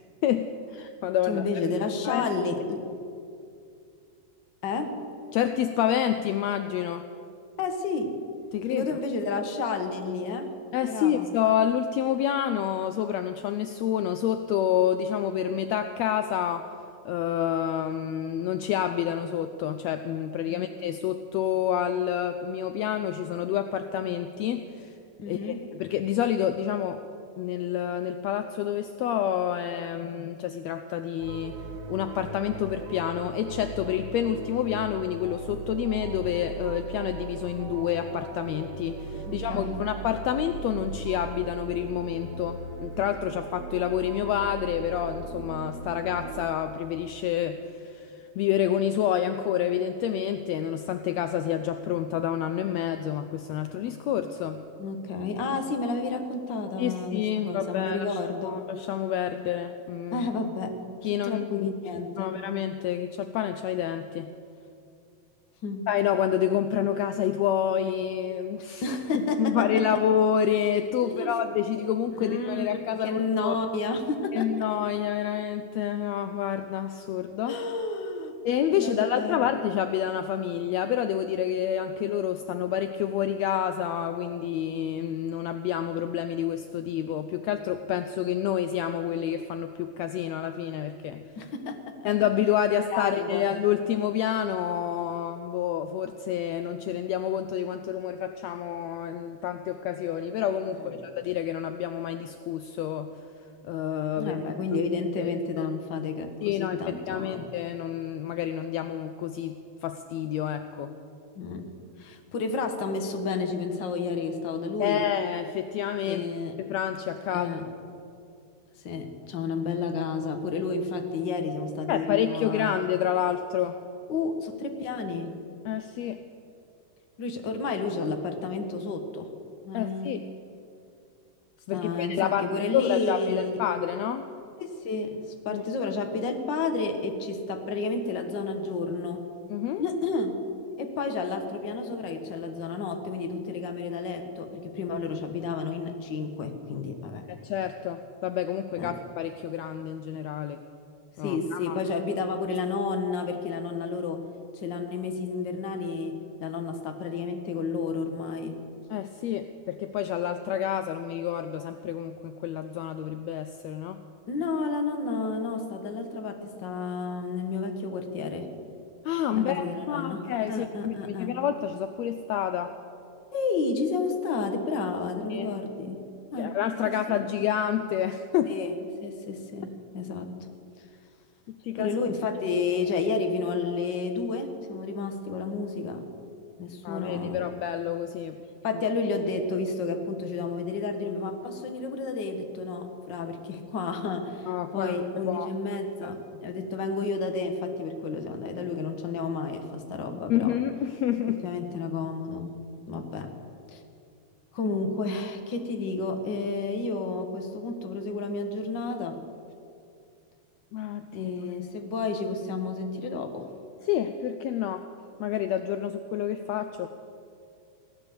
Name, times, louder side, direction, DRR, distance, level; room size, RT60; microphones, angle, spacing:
voice 1, 0.2-1.4 2.1-2.3 5.3-7.1 8.5-9.0 10.7-16.7 17.1-24.9 25.3-27.0 27.4-31.6 31.9-54.6 56.8-60.3 61.0-61.7 62.2-64.3 65.9-68.8 69.4-73.5 74.3-77.6 78.5-91.2 92.1-103.1 103.6-104.4 105.2-105.7 106.4-110.9 114.8-116.2 116.6-117.5 121.9-123.8 125.7-126.2 129.7-130.2 131.7-134.3 135.5-135.6 139.5-139.8 147.4-150.6 151.2-151.8 158.9-164.0 169.1-172.7 175.3-175.5 176.4-178.5 181.5-181.9 186.8-188.4 194.5-195.0 195.2-195.5 196.0-196.1 200.3-201.4 210.7-211.3 213.9-214.8 215.2-216.9, left 10 dB, 80° left, 9 dB, 1.7 m, -28 dB
voice 2, 1.3-2.8 4.6-5.0 7.6-8.2 8.7-10.5 10.8-11.3 20.5-20.7 25.2-25.7 39.2-39.8 54.8-58.6 60.1-60.8 61.2-62.3 65.6-65.9 68.8-69.9 71.0-71.3 72.1-74.6 77.5-78.3 78.7-79.5 91.3-92.1 92.9-93.5 100.8-101.0 104.2-107.5 111.3-111.6 112.0-115.0 116.1-116.6 117.3-117.6 118.8-122.8 124.1-125.4 127.2-129.3 129.6-130.1 131.7-133.6 134.6-139.3 139.8-140.4 140.8-147.2 148.7-148.9 151.2-154.2 154.5-156.1 156.4-158.6 164.3-168.5 169.3-171.3 173.3-176.0 176.3-176.5 176.8-177.2 178.5-180.3 181.8-186.1 186.6-187.5 188.6-200.5 201.4-202.5 202.9-203.3 203.7-203.8 204.5-209.2 211.1-213.5, left 4 dB, 50° left, 5 dB, 1.5 m, -31 dB
sound 1, 31.2-46.4, right 3 dB, 50° right, 1.9 m, -38 dB
17.0 x 11.5 x 6.8 m, 2.5 s
omnidirectional pair, 3.4 m